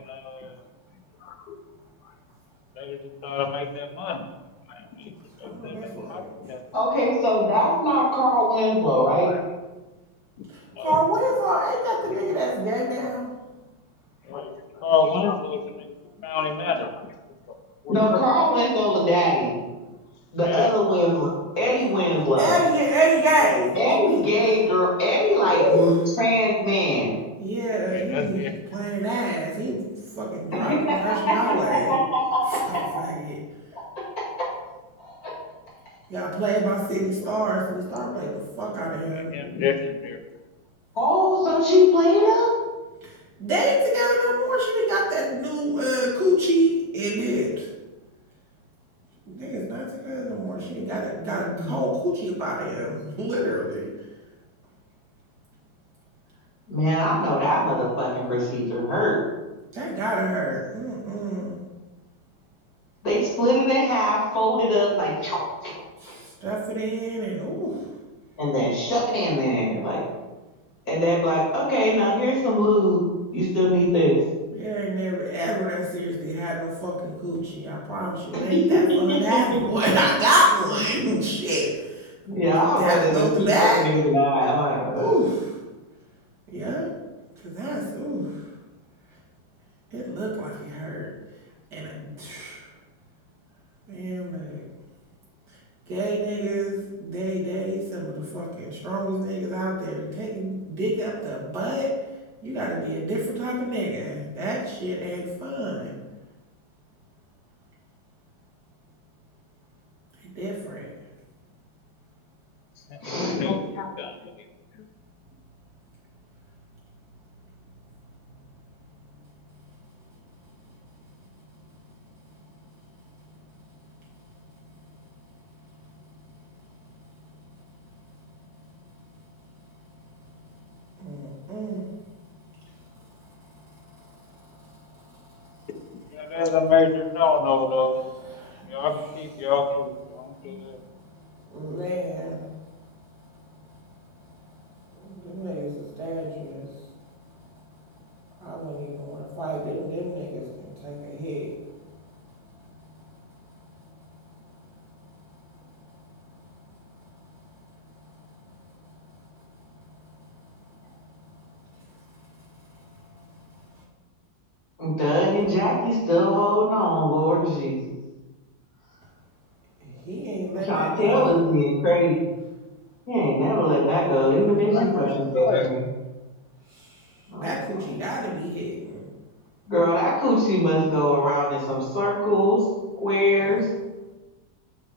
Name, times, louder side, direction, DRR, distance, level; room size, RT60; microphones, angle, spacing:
voice 1, 0.1-0.5 1.2-1.6 2.8-4.2 4.7-5.1 5.4-6.6 9.2-9.4 10.8-11.0 14.3-15.9 16.2-16.9 17.8-18.2 20.4-20.7 27.7-28.8 39.2-40.2 113.0-114.2 136.1-138.0 138.7-140.8 174.5-175.7, left 5 dB, 70° left, 5 dB, 1.2 m, -26 dB
voice 2, 5.4-6.3 10.8-13.3 22.4-24.2 25.5-25.9 27.4-28.4 28.7-29.8 30.2-31.9 32.5-33.4 36.1-38.3 38.6-39.3 43.4-47.7 49.3-53.8 59.7-61.6 66.0-66.1 66.4-67.7 74.5-82.4 82.8-83.8 84.9-85.5 86.5-86.9 87.4-88.3 89.9-91.1 91.7-92.6 93.9-94.6 95.9-101.9 102.4-105.9 110.4-110.9 131.0-131.9 138.3-138.6 141.5-142.5 145.0-146.7 148.4-151.5 170.0-171.4 174.4-175.3 177.4-179.1 183.4-183.5, right 1 dB, 55° right, -6 dB, 2.7 m, -26 dB
voice 3, 6.7-9.3 17.9-19.6 20.3-21.3 21.6-22.5 23.8-25.9 26.2-27.2 30.5-32.0 32.3-32.4 35.0-35.3 40.9-42.5 51.2-51.8 56.7-59.2 63.0-66.2 68.4-70.0 70.9-73.0 73.3-74.2 78.3-79.4 79.7-79.8 82.3-85.1 113.0-113.4 164.8-167.9 170.6-172.3 173.1-175.9 177.3-178.0 179.7-182.6 183.0-183.7, equal, 50° left, -6 dB, 2.3 m, -22 dB
6.7 x 5.6 x 3.4 m, 1.1 s
omnidirectional pair, 2.2 m